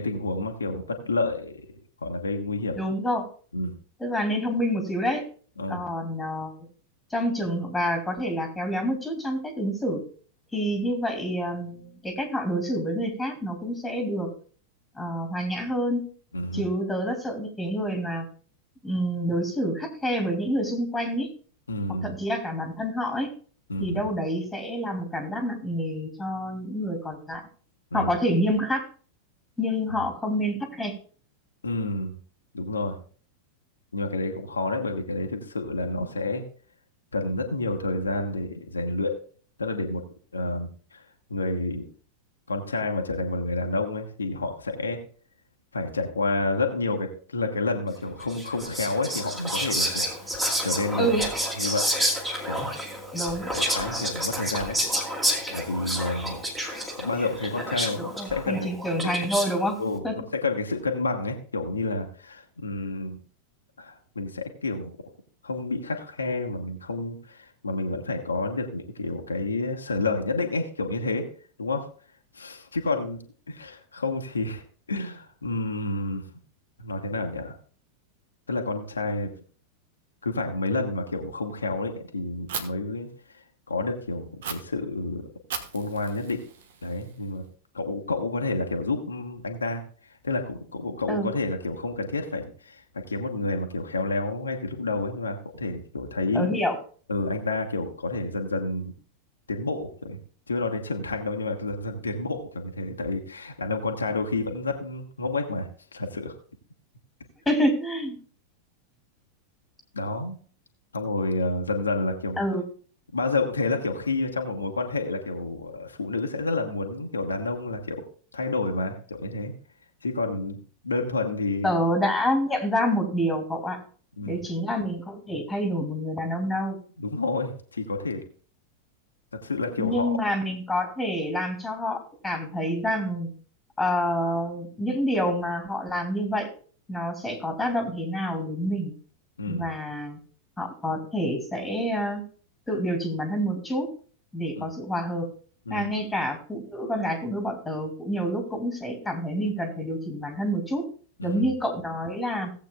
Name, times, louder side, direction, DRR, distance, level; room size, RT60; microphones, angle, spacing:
voice 1, 0.0-1.7 2.0-2.8 3.5-3.7 5.6-5.8 16.3-16.6 21.7-22.1 23.7-24.0 27.9-28.1 29.9-30.0 31.6-32.1 32.5-33.0 33.9-36.4 37.1-39.1 39.6-40.0 40.3-41.0 41.3-41.9 42.5-45.0 45.7-51.2 51.6-51.8 52.4-52.6 53.5-54.8 55.5-56.4 57.0-58.7 59.8-60.0 60.3-63.2 63.8-65.0 65.4-71.2 71.6-71.8 72.3-73.2 73.5-76.2 76.8-77.5 78.5-79.3 80.2-83.1 83.7-85.2 85.7-86.4 86.8-87.4 87.7-89.8 90.2-96.5 97.1-98.9 99.5-100.2 100.5-106.3 109.9-110.4 110.9-112.4 113.1-118.0 118.3-119.5 120.0-121.7 124.2-124.4 127.0-128.2 129.4-130.1 139.4-139.7 144.6-144.7 145.7-145.9 151.2-151.5, left 2 dB, 75° left, 3 dB, 1.3 m, -29 dB
voice 2, 2.8-3.2 4.0-5.2 5.7-6.6 7.1-10.0 10.5-14.3 14.9-16.0 16.5-18.3 18.8-21.3 21.9-23.3 23.8-27.4 27.9-28.9 29.6-31.0 51.0-51.3 53.1-53.5 58.0-59.8 60.0-60.2 91.1-91.3 96.3-96.8 107.4-108.2 112.4-112.6 121.6-123.8 124.2-126.8 129.8-133.3 133.8-136.5 136.9-138.9 139.5-140.2 140.6-142.3 142.7-143.9 144.3-145.3 145.7-150.9 151.2-152.5, equal, 5° left, 5 dB, 2.8 m, -27 dB
Whispering, 48.3-59.6, equal, 10° right, 2.6 m, -29 dB
Fire, 82.5-82.6 84.4-84.5 85.5-87.4, right 7 dB, 60° right, 1.4 m, -37 dB
17.5 x 8.2 x 2.3 m, 0.42 s
figure-of-eight pair, 90°, 0 cm